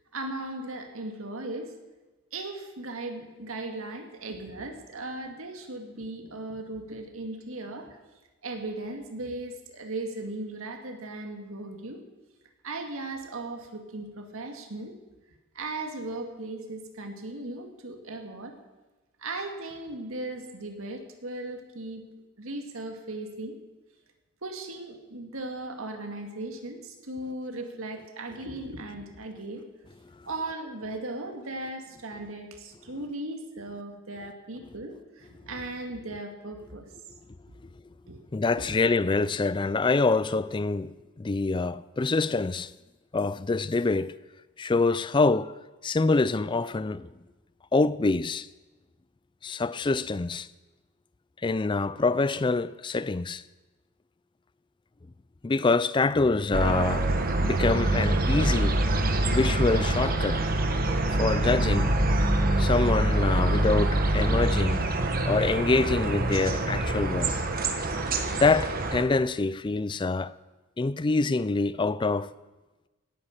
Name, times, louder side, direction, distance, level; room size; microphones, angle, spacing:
voice 1, 0.1-1.7 2.3-8.0 8.4-12.0 12.6-15.0 15.5-18.5 19.2-22.0 22.4-23.6 24.4-29.6 30.2-36.9 38.1-38.2 38.6-38.7, right 2 dB, 65° right, 2.1 m, -37 dB
voice 2, 38.3-42.7 43.1-44.1 44.6-47.1 47.7-48.5 49.4-50.5 51.4-53.4 55.4-57.1 57.4-58.8 59.3-60.4 61.1-62.0 62.6-64.9 65.3-67.4 68.4-70.3 70.8-72.3, left 3 dB, 20° left, 0.4 m, -25 dB
sound 1, 56.5-69.0, right 2 dB, 40° right, 1.4 m, -25 dB
18.0 x 9.6 x 6.5 m
head